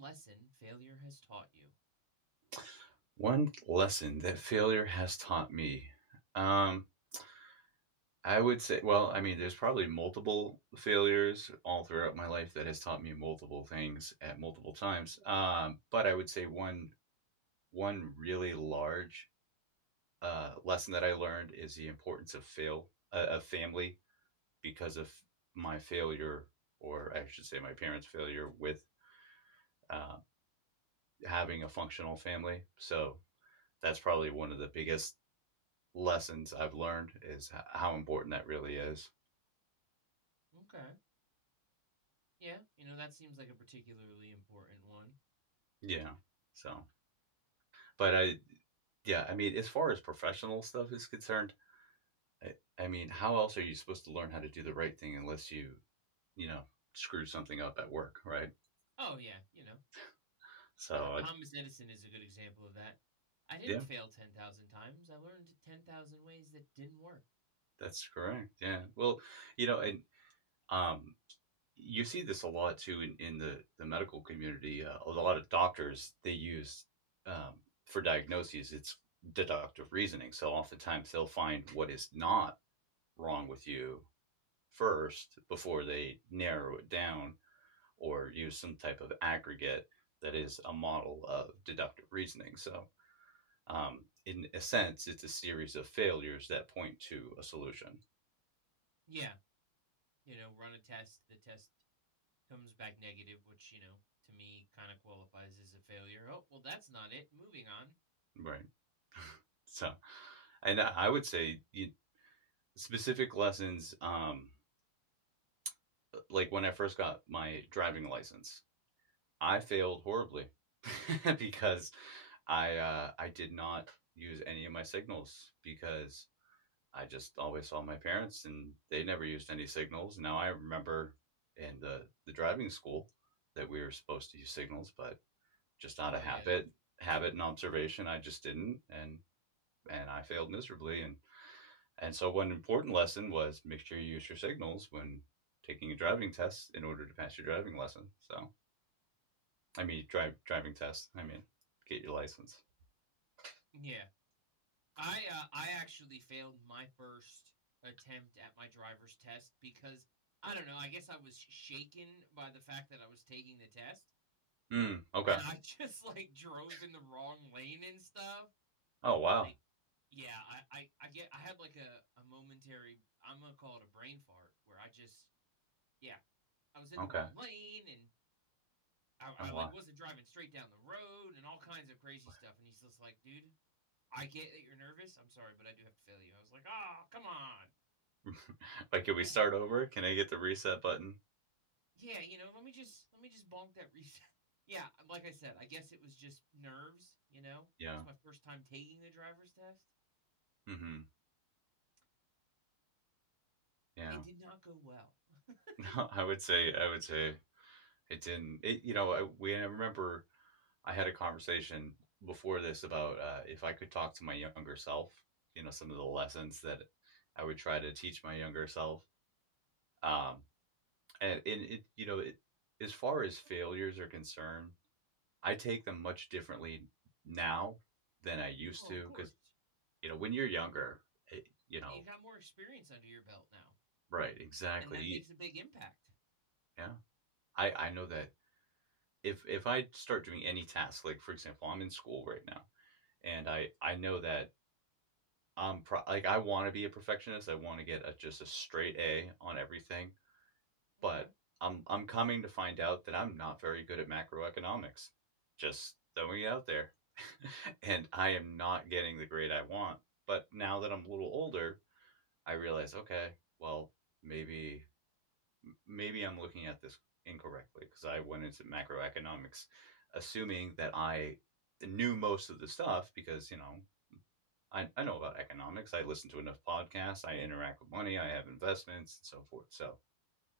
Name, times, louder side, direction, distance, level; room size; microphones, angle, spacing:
voice 1, 0.0-1.7 40.5-41.0 42.4-45.1 59.0-59.8 60.9-62.9 63.5-67.2 99.1-99.4 100.3-101.7 102.5-104.0 104.3-107.9 136.1-136.5 153.7-154.1 155.0-157.4 157.8-160.0 160.4-164.0 165.3-168.5 169.4-169.5 170.1-175.3 176.0-176.2 176.7-178.1 179.2-183.5 184.1-187.7 189.2-189.4 192.0-194.3 194.7-197.7 198.0-199.8 204.0-205.8 228.8-229.5 231.9-233.7 234.8-235.9 251.0-251.3, right 2 dB, 30° right, 0.9 m, -51 dB
voice 2, 2.5-2.9 3.2-6.8 7.1-7.6 8.2-16.9 17.7-19.2 20.2-22.8 23.1-23.9 24.6-25.2 25.6-26.4 26.8-28.7 29.0-29.4 29.9-30.2 31.2-33.1 33.8-35.1 35.9-39.1 45.8-46.2 46.6-46.8 47.7-48.4 49.0-51.9 52.4-55.8 56.4-56.6 56.9-58.5 59.9-60.1 60.4-61.2 63.7-63.8 67.8-70.3 70.7-71.1 71.8-76.8 77.3-77.5 77.9-79.0 79.2-82.5 83.2-84.0 84.7-87.3 88.0-89.8 90.2-92.8 93.7-98.0 108.4-108.6 109.1-109.4 109.7-111.9 112.8-114.5 116.3-118.6 119.4-120.5 120.8-126.2 126.9-131.1 131.6-132.1 132.3-133.0 133.6-135.1 135.8-136.6 137.0-139.2 139.9-145.2 145.6-148.5 149.7-151.4 151.9-152.6 153.4-153.6 164.7-165.4 166.7-166.8 169.0-169.5 177.0-177.3 179.4-179.7 188.2-191.1 197.8-198.0 200.7-201.0 204.0-204.2 205.8-210.2 210.8-211.9 212.2-215.0 215.6-219.0 220.0-220.4 221.2-222.3 222.8-224.7 225.4-226.9 227.2-227.7 228.2-229.3 230.0-231.0 231.3-231.4 231.7-232.0 234.1-235.2 236.8-237.0 237.5-238.3 239.2-242.5 242.8-242.9 243.2-244.5 245.6-250.1 251.0-251.2 251.6-255.1 255.6-256.9 257.2-260.0 260.3-261.7 262.0-262.1 262.5-263.3 263.6-263.8 264.2-264.8 265.6-267.0 267.3-267.6 267.9-271.3 271.8-273.8 274.7-280.0, right 5 dB, 65° right, 1.1 m, -38 dB
3.6 x 2.5 x 3.8 m
omnidirectional pair, 2.4 m